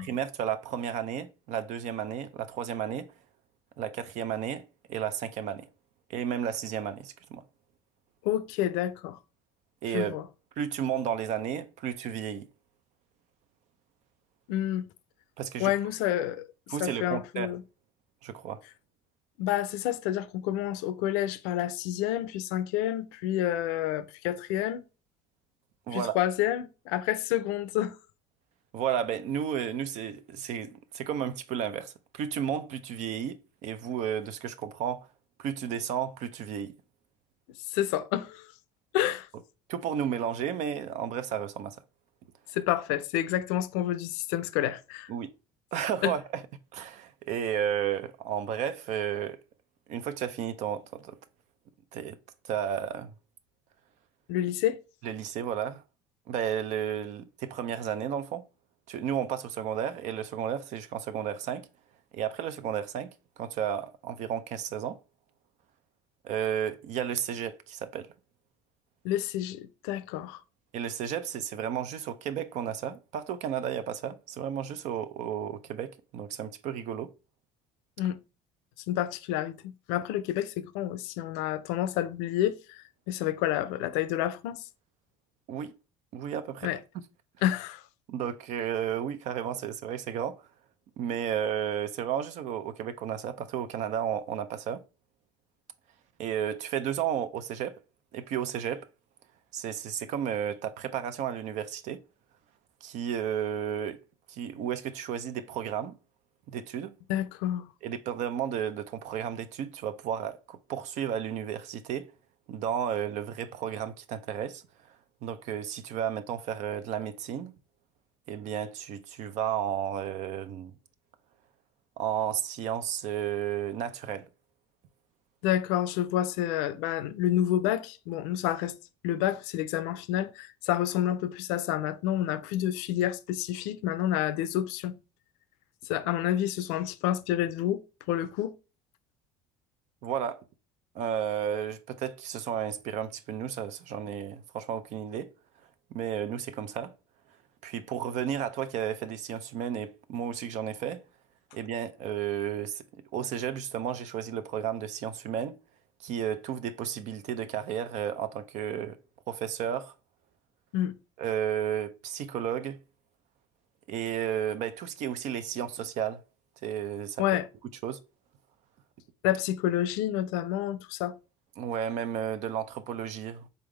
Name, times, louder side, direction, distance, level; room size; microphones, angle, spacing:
voice 1, 0.0-3.1 3.8-5.7 6.1-7.4 9.8-10.2 10.6-12.5 15.4-15.7 16.7-17.5 18.2-18.6 25.9-26.2 28.7-35.1 35.4-36.7 39.7-41.8 45.1-45.3 45.7-46.2 46.7-49.4 49.9-51.2 51.9-52.2 52.4-53.1 55.0-55.8 56.3-58.5 58.9-61.7 62.1-65.0 66.2-68.1 70.7-77.1 85.5-85.8 86.1-86.7 88.1-90.4 91.0-94.8 96.2-97.8 98.1-98.9 99.5-102.0 102.8-104.0 104.3-106.0 106.5-107.0 107.8-112.1 112.5-114.6 115.2-117.5 118.3-120.8 122.0-124.3 140.0-140.4 140.9-145.3 145.9-146.9 147.6-151.0 151.5-155.6 156.0-159.0 159.3-159.9 161.2-162.8 163.9-166.2 166.6-167.2 167.8-168.0 171.6-173.5, right 9 dB, 65° right, 0.6 m, -33 dB
voice 2, 8.2-9.2 9.9-10.3 14.5-14.9 15.6-16.5 16.8-17.6 19.4-24.8 25.9-27.9 37.7-38.5 38.9-39.3 42.5-45.1 46.0-46.1 54.3-54.8 69.0-70.4 78.0-78.2 78.9-84.6 86.6-86.8 87.4-87.8 107.1-107.7 125.4-128.8 129.0-135.0 135.9-137.8 138.1-138.5 160.7-161.0 167.2-167.5 169.2-171.2, left 12 dB, 80° left, 0.5 m, -29 dB
4.0 x 3.5 x 3.2 m
supercardioid pair, 80°, 13 cm